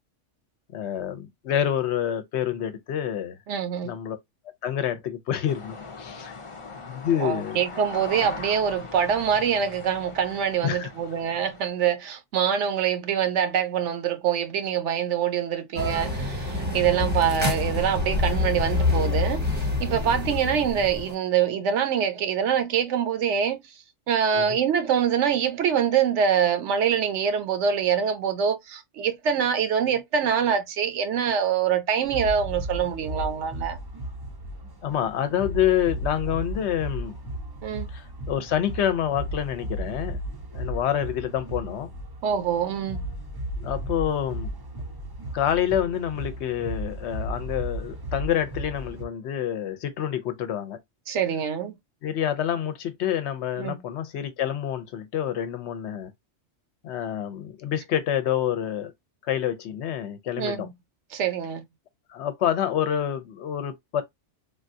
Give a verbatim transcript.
அ வேற ஒரு பேருந்து எடுத்து ம்ஹ்ம். நம்மள தங்குற இடத்துக்கு போயிருந்தோம். இது ஆ கேட்கும்போதே அப்படியே ஒரு படம் மாரி எனக்கு கம் கண் முன்னாடி வந்துட்டு போகுதுங்க. அந்த மான் உங்கள எப்படி வந்து அட்டாக் பண்ண வந்திருக்கும்? எப்படி நீங்க பயந்து ஓடி வந்திருப்பீங்க? இதெல்லாம் பா இதெல்லாம் அப்படியே கண் முன்னாடி வந்துட்டு போகுது. இப்ப பார்த்தீங்கன்னா, இந்த இந்த இதெல்லாம் நீங்க கே இதெல்லாம் நான் கேட்கும்போதே, ஆ ம்ஹ்ம். என்ன தோணுதுன்னா, எப்படி வந்து இந்த மலையில நீங்க ஏறும்போதோ, இல்ல இறங்கும்போதோ, எத்தன நா இது வந்து எத்தன நாள் ஆச்சு? என்ன ஒரு டைமிங் ஏதாவது உங்களுக்கு சொல்ல முடியுங்களா உங்களால? ஆமா. அதாவது நாங்க வந்து ம். ஒரு சனிக்கிழமை வாக்குல நெனைக்கிறேன். ஏன்னா வார இறுதியில தான் போனோம். ஓஹோ! ம். அப்போ காலையில வந்து நம்மளுக்கு அ அங்க தங்குற இடத்துலயே நம்மளுக்கு வந்து சிற்றுண்டி குடுத்துடுவாங்க. சரிங்க. சரி அதெல்லாம் முடிச்சுட்டு நம்ம என்ன ம். பண்ணோம், சரி கிளம்புவோம்ன்னு சொல்லிட்டு ஒரு ரெண்டு, மூணு அ பிஸ்கட் ஏதோ ஒரு கையில வச்சுக்கின்னு ம். கிளம்பிட்டோம். சரிங்க. அப்ப அதான் ஒரு ஒரு பத்து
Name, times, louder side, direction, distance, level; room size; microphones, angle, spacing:
voice 1, 0.7-3.4 3.8-4.2 4.6-6.3 6.7-7.6 10.6-10.9 20.3-20.4 24.3-24.5 34.8-37.1 37.9-40.2 40.5-41.9 43.6-44.5 45.3-50.8 52.0-56.1 56.8-58.9 59.3-60.7 62.1-64.0, left 10 dB, 70° left, 0.8 m, -27 dB
voice 2, 3.5-4.0 7.2-23.6 24.1-33.8 37.6-37.9 42.2-43.1 51.1-51.8 53.6-53.8 60.4-60.7 61.1-61.6, right 8 dB, 70° right, 0.9 m, -25 dB
sound 1, 5.5-11.7, left 4 dB, 45° left, 0.4 m, -40 dB
sound 2, 15.8-21.1, left 2 dB, 10° right, 0.7 m, -26 dB
sound 3, 32.1-49.0, right 1 dB, 35° right, 0.4 m, -35 dB
3.5 x 2.3 x 2.5 m
omnidirectional pair, 1.3 m